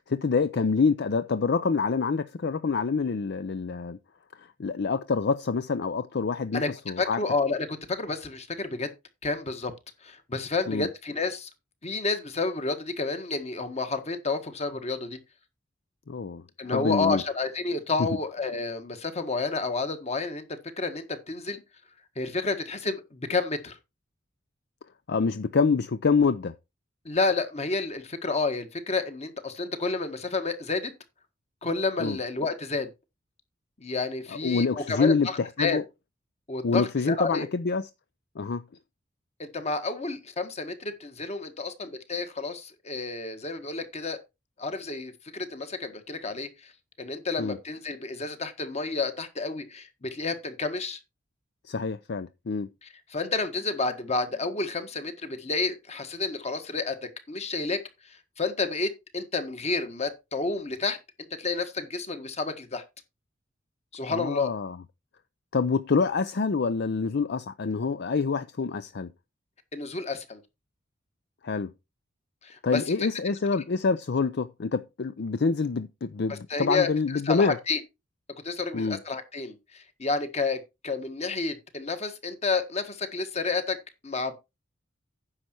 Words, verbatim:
ست دقايق كاملين ت ده طب الرقم العالمي عندك فكرة الرقم العالمي لل لل ل لأكتر غطسة مثلًا أو أكتر واحد أنا كنت نفَسه فاكره قعد آه، لأ أنا كنت فاكره بس مش فاكر بجد كام بالضبط، بس فعلًا إمم. بجد في ناس في ناس بسبب الرياضة دي كمان يعني هم حرفيًا توفّوا بسبب الرياضة دي. أوه! إن حُب هو آه، المُميت. عشان عايزين يقطعوا آآ مسافة معيّنة أو عدد معيّن، إن أنت الفكرة إن أنت بتنزل هي الفكرة بتتحسب بكام متر. آه، مش بكام مش بكام مدة. لا، لأ، ما هي ال الفكرة آه، هي الفكرة إن أنت أصل أنت كل ما المسافة م زادت، كل ما ال إمم. الوقت زاد، يعني آه، في وكمان والأكسجين اللي الضغط زاد، بتحتاجه والضغط زاد والأكسجين طبعًا عليك. أكيد بيأثّر. أها. أنت مع أول خمسة متر بتنزلهم أنت أصلًا بتلاقي خلاص آآ، زي ما بيقول لك كده عارف زي فكرة المثل كان بيحكي لك عليه، إن أنت لمّا إمم. بتنزل بإزازة تحت المَيّة تحت أوي بتلاقيها بتنكمش؟ صحيح فعلًا، إمم. فأنت لمّا بتنزل بعد بعد أول خمسة متر بتلاقي حسيت إن خلاص رئتك مش شايلاك، فأنت بقيت أنت من غير ما تعوم لتحت، أنت تلاقي نفْسك جسمك بيسحبك لتحت، سبحان الله. آه، طب والطلوع أسهل والّا النزول أصع إن هو أي واحد فيهم أسهل؟ النزول أسهل. حلو. طيب بس إيه إيه س فكرة إيه سبب النزول إيه سبب سهولته؟ أنت ب بتنزل ب ب بس ب طبعًا هي بال بتأثّر على بالدماغ. حاجتين، أنا كنت لسه هاقول لك إمم. بتتأثّر على حاجتين، يعني ك ك من ناحية النَفَس، أنت نَفَسك لسه رئتك مع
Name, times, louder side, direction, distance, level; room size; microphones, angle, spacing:
voice 1, 0.0-4.0 4.4-7.2 10.7-10.9 16.1-16.4 16.7-17.2 25.1-26.5 32.0-32.2 34.4-35.8 36.6-37.9 38.4-38.6 47.4-47.6 51.6-52.7 64.1-64.8 65.5-69.1 71.4-71.7 72.6-77.6 78.7-79.0, left 4 dB, 60° left, 0.5 m, -26 dB
voice 2, 7.0-8.9 9.2-9.7 10.0-11.5 11.8-15.2 16.6-21.6 22.1-23.8 27.0-30.9 31.6-32.9 33.8-35.8 36.5-37.5 39.4-44.2 44.6-46.7 47.0-51.0 52.8-57.0 57.3-57.8 58.4-61.0 61.3-62.8 63.9-64.5 69.7-70.4 72.4-72.8 76.3-77.8 78.4-83.8 84.0-84.3, left 3 dB, 35° left, 1.6 m, -30 dB
9.9 x 6.4 x 4.5 m
head